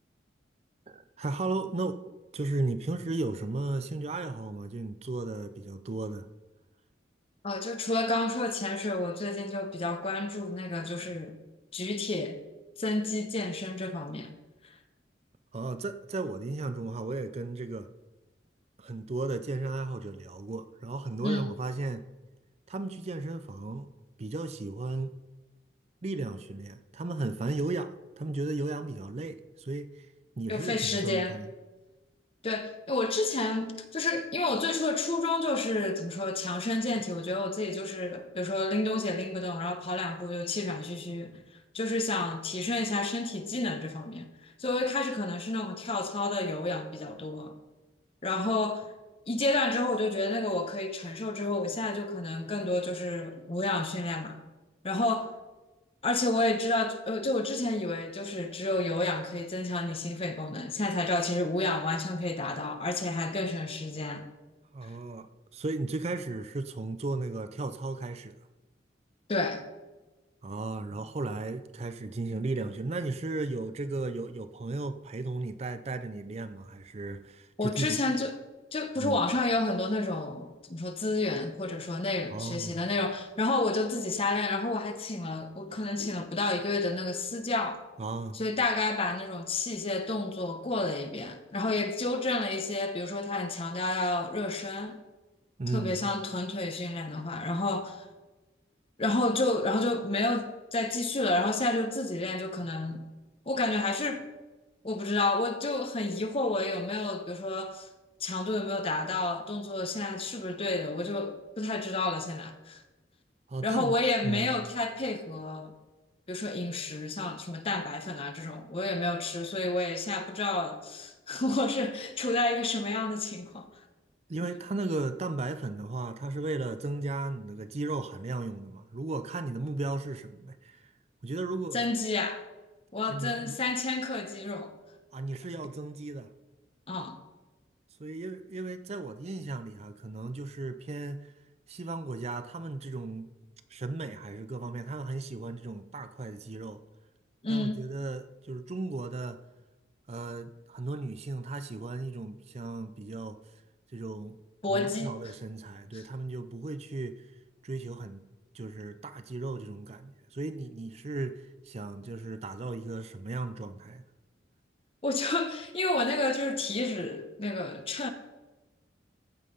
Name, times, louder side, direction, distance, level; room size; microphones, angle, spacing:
voice 1, 0.9-6.3 15.5-17.9 18.8-22.0 22.7-23.9 24.2-25.2 26.0-30.1 30.4-31.5 64.7-68.4 70.4-78.0 79.0-79.2 82.3-82.8 88.0-88.4 95.6-96.1 113.5-114.0 114.2-114.5 124.3-130.9 131.2-131.9 133.1-133.6 135.1-136.3 138.0-141.3 141.7-143.3 143.7-146.8 147.5-149.4 150.1-153.6 153.9-154.4 154.7-158.3 158.5-164.0, right 2 dB, 35° right, 0.5 m, -35 dB
voice 2, 7.4-11.3 11.7-12.4 12.8-14.3 21.2-21.5 30.5-31.3 32.4-41.3 41.7-47.5 48.2-48.9 49.3-54.4 54.8-55.3 56.0-64.3 69.3-69.6 77.6-78.4 78.7-87.8 88.3-95.0 95.7-98.0 99.0-103.0 103.5-104.2 104.8-107.9 108.2-112.8 113.6-115.7 116.3-123.7 131.7-132.4 132.9-134.7 136.9-137.2 147.4-147.8 154.6-155.2 165.0-168.1, left 2 dB, 30° left, 0.9 m, -30 dB
15.0 x 5.6 x 5.4 m
head